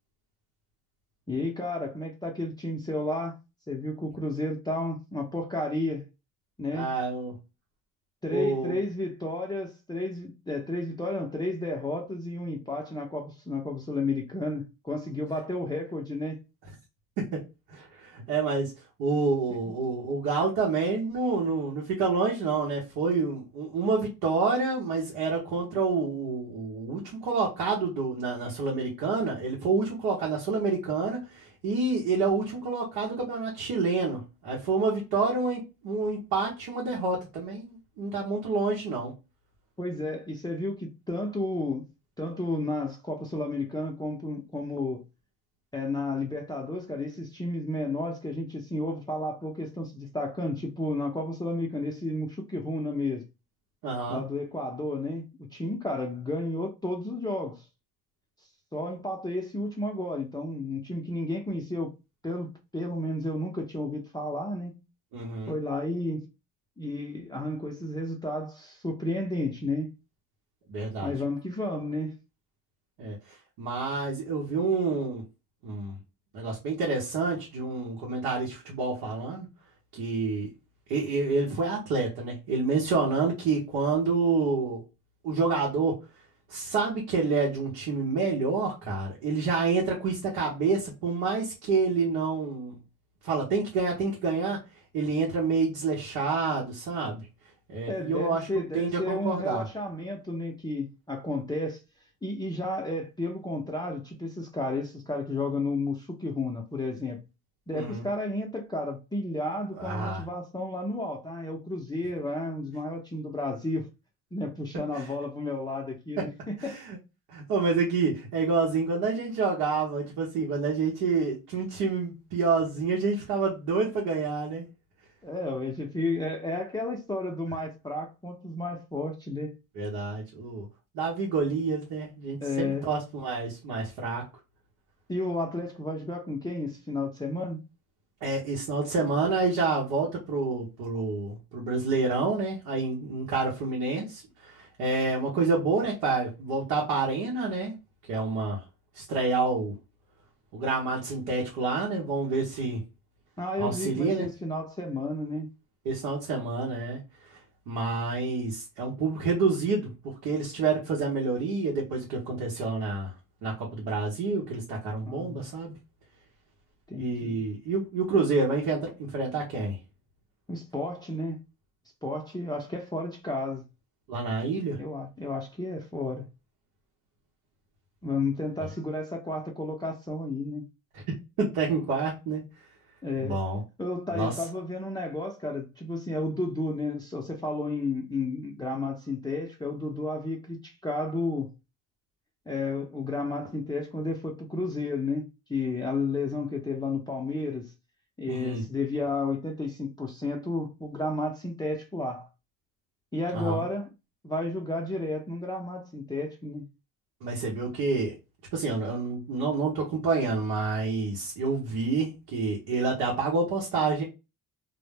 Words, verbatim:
E aí, cara, como é que tá aquele time seu lá? Você viu que o Cruzeiro tá um- uma porcaria, né? Ah, o, Três, o, três vitórias, três, é, três vitórias, não, três derrotas e um empate na Copa, na Copa Sul-Americana. Conseguiu bater o recorde, né? é, mas o, o, o Galo também não, não, não fica longe, não, né? Foi um- uma vitória, mas era contra o, o último colocado do, na, na Sul-Americana. Ele foi o último colocado na Sul-Americana e ele é o último colocado do Campeonato Chileno. Aí foi uma vitória, um, em- um empate e uma derrota. Também não tá muito longe, não. Pois é, e você viu que tanto, tanto nas Copas Sul-Americanas como, como é, na Libertadores, cara, esses times menores que a gente assim, ouve falar pouco, eles estão se destacando, tipo na Copa Sul-Americana, esse Muxuquiruna mesmo, lá Aham. do Equador, né? O time, cara, ganhou todos os jogos. Só empatou esse último agora. Então, um time que ninguém conheceu, pelo, pelo menos eu nunca tinha ouvido falar, né? Foi Uhum. lá e, e arrancou esses resultados surpreendentes, né? Mas Verdade. vamos que vamos, né? É, mas eu vi um, um negócio bem interessante de um comentarista de futebol falando que e- e- ele foi atleta, né? Ele mencionando que quando o jogador sabe que ele é de um time melhor, cara, ele já entra com isso na cabeça, por mais que ele não fala tem que ganhar, tem que ganhar, ele entra meio desleixado, sabe? É, É, e eu deve acho que ser, eu deve tendo a ser um concordar. relaxamento, né, que acontece. E, e já, é, pelo contrário, tipo esses caras, esses caras que jogam no Mushuki Runa, por exemplo, deve que os Uhum. caras entram, cara, pilhado com a Ah. motivação lá no alto. Ah, é o Cruzeiro, é um dos maiores times do Brasil, né, puxando a bola pro meu lado aqui, né? Ô, mas aqui é igualzinho quando a gente jogava, tipo assim, quando a gente tinha um time piorzinho, a gente ficava doido pra ganhar, né? É, a gente fica- é, é aquela história do mais fraco contra os mais fortes, né? Verdade. O Davi Golias, né? A gente sempre É, torce pro mais, mais fraco. e o Atlético vai jogar com quem esse final de semana? É, esse final de semana aí já volta pro, pro, pro Brasileirão, né? Aí encara o Fluminense. É uma coisa boa, né? Vai voltar pra Arena, né? Que é uma estrear o, o gramado sintético lá, né? Vamos ver se Ah, eu vi que vai auxilia, ser esse né? final de semana, né? Esse final de semana, né? Mas é um público reduzido, porque eles tiveram que fazer a melhoria depois do que aconteceu lá na, na Copa do Brasil, que eles tacaram Ah, bomba, sabe? entendi. E, e, o, e o Cruzeiro vai enfrentar, enfrentar quem? O esporte, né? Esporte, eu acho que é fora de casa. Lá na ilha? Eu, a- eu acho que é fora. Vamos tentar É. segurar essa quarta colocação aí, né? Tá em quarto, né? É, Bom. eu, tá, eu Nossa. tava vendo um negócio, cara, tipo assim, é o Dudu, né? Se Você falou em, em gramado sintético, é o Dudu havia criticado é, o gramado sintético quando ele foi pro Cruzeiro, né? Que a lesão que ele teve lá no Palmeiras eh, se Uhum. devia a oitenta e cinco por cento o gramado sintético lá. E Aham. agora vai jogar direto num gramado sintético, né? Mas você viu que, tipo assim, eu, eu não, não tô acompanhando, mas eu vi que ele até apagou a postagem.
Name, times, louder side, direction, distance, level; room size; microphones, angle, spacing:
voice 1, 1.3-3.3 3.7-6.0 6.6-6.9 8.2-16.4 19.6-19.7 39.8-41.9 42.2-45.0 45.7-53.2 54.1-57.6 58.7-61.9 62.2-64.8 65.5-66.3 66.8-69.9 71.0-72.2 97.9-101.8 102.2-107.2 107.7-113.9 114.3-116.8 125.2-129.6 132.4-132.9 135.1-137.6 153.4-155.5 165.0-165.5 166.9-167.4 170.5-171.4 172.0-173.6 174.8-176.3 178.0-180.7 183.0-183.4 183.8-191.5 192.5-197.7 198.2-202.3 203.1-203.9 204.2-206.7, left 2 dB, 10° left, 0.5 m, -32 dB
voice 2, 6.7-7.3 8.3-8.8 17.2-17.4 17.7-18.7 19.0-39.1 53.8-54.2 65.1-65.5 70.7-71.1 73.0-73.2 73.6-75.2 75.6-75.9 76.3-79.5 79.9-80.5 80.9-84.8 85.2-86.0 86.5-92.8 93.2-94.6 94.9-97.2 97.7-98.5 98.7-99.7 107.7-108.0 109.8-110.2 114.9-115.1 116.2-116.3 116.6-117.0 117.3-124.7 129.8-130.7 130.9-134.2 138.2-147.8 148.1-148.6 149.0-149.7 150.5-152.8 153.6-154.3 155.9-157.0 157.3-157.4 157.7-163.1 163.4-165.7 167.0-169.8 174.1-174.8 181.4-182.4 183.2-183.6 184.1-184.3 198.3-198.6 203.3-203.6 207.2-208.1 208.5-214.0, right 4 dB, 90° right, 0.8 m, -28 dB
2.1 x 2.0 x 3.2 m
supercardioid pair, 70°, 36 cm